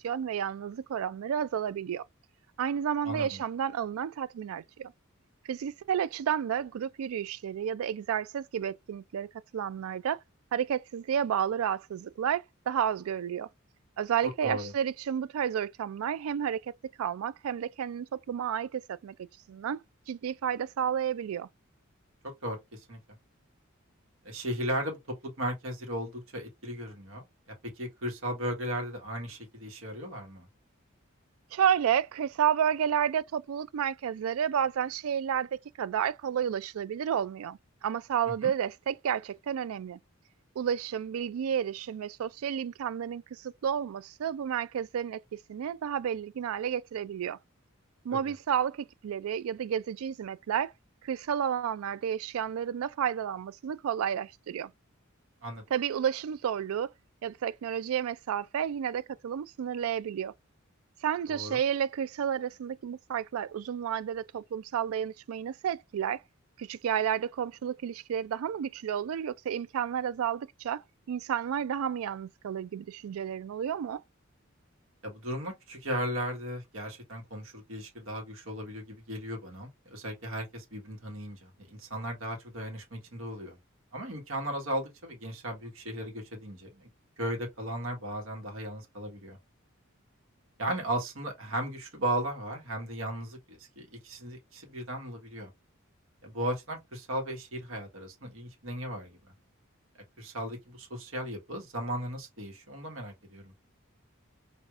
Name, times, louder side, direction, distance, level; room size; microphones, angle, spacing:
voice 1, 0.0-2.0 2.6-4.9 5.4-9.3 9.5-10.2 10.5-13.5 14.0-16.7 17.0-19.1 19.5-19.8 20.1-21.5 31.5-40.0 40.6-45.2 45.5-47.4 48.0-50.7 51.0-54.7 55.7-56.9 57.2-60.3 61.0-66.2 66.6-74.0, right 8 dB, 85° right, 0.3 m, -31 dB
voice 2, 3.0-3.4 14.2-14.7 22.2-23.0 24.2-27.2 27.6-30.5 38.3-38.5 48.1-48.3 55.4-55.6 61.3-61.6 75.0-83.6 83.9-86.9 87.2-89.4 90.6-95.5 96.2-99.3 100.2-103.5, right 1 dB, 70° right, 1.5 m, -36 dB
4.7 x 2.6 x 2.4 m
head